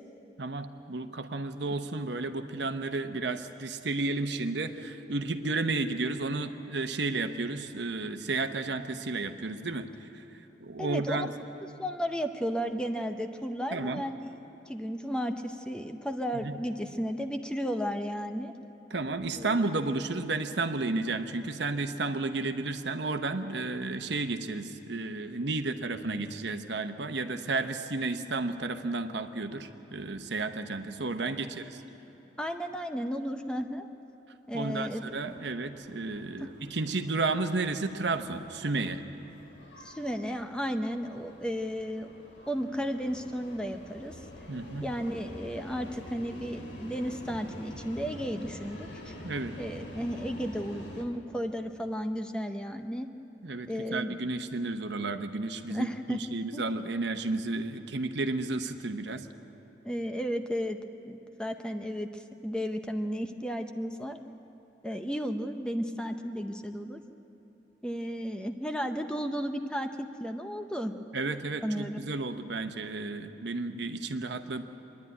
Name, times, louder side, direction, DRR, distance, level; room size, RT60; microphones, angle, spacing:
voice 1, 0.4-10.2 10.6-11.3 13.7-14.0 16.3-16.5 18.9-31.8 34.5-39.0 44.5-44.8 49.2-49.6 53.4-59.3 71.1-74.6, right 3 dB, 70° right, 7 dB, 0.9 m, -32 dB
voice 2, 10.8-11.3 11.8-14.3 14.7-18.5 19.4-19.5 32.4-33.9 34.5-35.4 39.8-42.1 42.5-44.2 44.8-49.1 49.6-53.1 53.7-54.2 55.7-56.2 56.5-56.6 59.8-60.8 61.1-64.2 64.8-67.0 67.8-70.9 71.6-72.0, equal, 5° left, 6 dB, 0.6 m, -34 dB
sound 1, 34.9-51.0, left 1 dB, 65° left, 2.4 m, -47 dB
25.5 x 10.5 x 9.7 m, 3.0 s
head